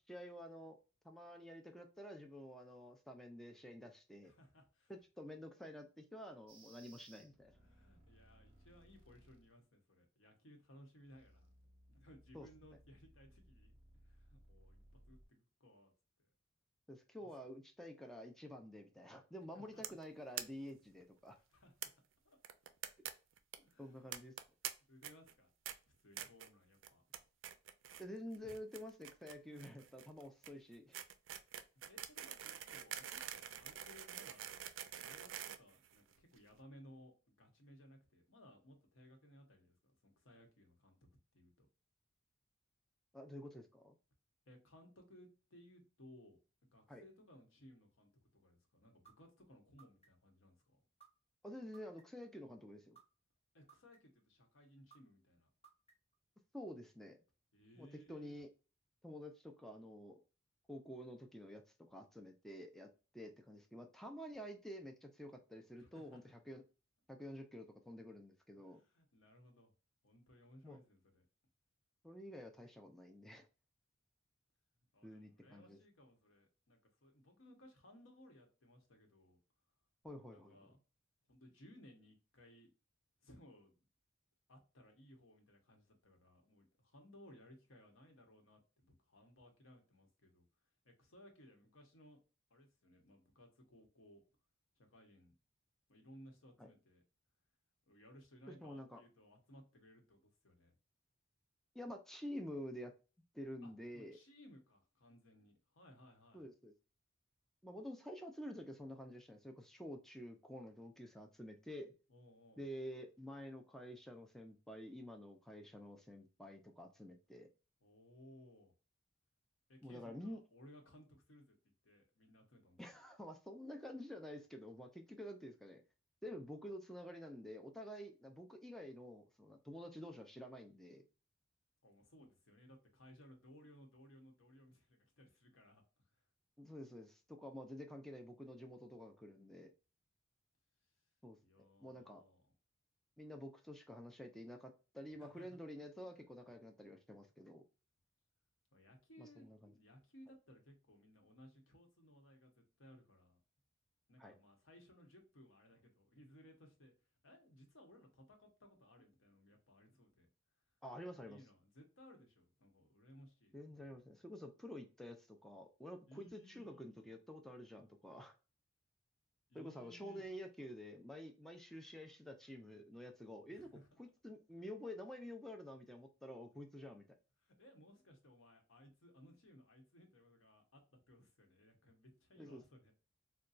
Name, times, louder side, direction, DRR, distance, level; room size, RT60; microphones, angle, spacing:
voice 1, 0.1-0.8 1.0-4.3 4.9-7.5 12.3-12.5 16.9-21.4 23.8-24.3 28.0-30.9 43.1-43.9 46.9-47.0 51.4-53.0 56.5-57.2 57.8-58.5 59.0-60.2 60.7-61.6 61.9-62.9 63.1-66.6 67.1-68.8 70.6-70.8 72.0-73.5 75.0-75.8 80.0-80.6 96.6-96.7 98.5-99.0 101.7-102.9 103.3-104.2 106.3-106.7 107.6-111.9 112.6-117.5 119.8-120.4 122.8-125.8 126.2-131.0 136.6-139.7 141.2-141.4 141.8-142.2 143.2-147.6 149.2-149.7 154.2-154.3 160.8-161.4 163.5-168.3 169.5-173.7 174.0-177.0 182.4-182.6, equal, ahead, 4 dB, 0.4 m, -50 dB
voice 2, 4.2-4.9 7.6-11.5 11.9-13.8 14.0-15.9 17.2-17.3 19.5-19.8 21.3-21.9 22.2-22.4 23.6-24.1 24.9-25.5 26.0-27.0 28.4-28.6 31.9-34.5 34.9-41.0 41.3-41.7 44.5-46.4 46.7-50.8 53.5-55.5 57.5-58.4 65.8-66.2 68.6-69.7 70.0-71.2 74.9-79.4 80.3-80.8 81.3-82.7 83.2-83.9 84.5-90.4 90.8-92.2 92.5-94.2 94.8-95.3 95.9-97.0 97.9-100.7 103.6-106.4 112.1-112.6 117.8-118.7 119.7-121.6 121.8-123.0 131.8-135.8 136.1-136.2 141.4-142.4 145.2-145.6 146.0-146.2 148.7-153.4 154.1-156.9 157.2-160.3 160.9-164.0 166.1-166.6 169.5-170.2 173.5-174.0 177.4-182.9, equal, 85° left, 3 dB, 1.1 m, -62 dB
sound 1, 6.5-9.5 11.0-15.3, right 1 dB, 30° right, 0.8 m, -65 dB
sound 2, 19.8-20.0 20.3-20.4 20.7-20.8 21.0-21.1 21.8-21.9 22.4-23.1 23.4-23.6 24.1-24.7 25.0-25.3 25.6-25.7 26.2-26.5 26.8-27.2 27.4-28.0 28.3-36.4, right 10 dB, 70° right, 0.4 m, -46 dB
sound 3, 49.0-49.1 49.8-50.3 51.0-51.1 51.7-52.2 52.9-53.0 53.7-54.2 54.9-55.0 55.6-56.1, right 7 dB, 35° left, 1.1 m, -62 dB
4.1 x 2.2 x 2.4 m, 0.33 s
head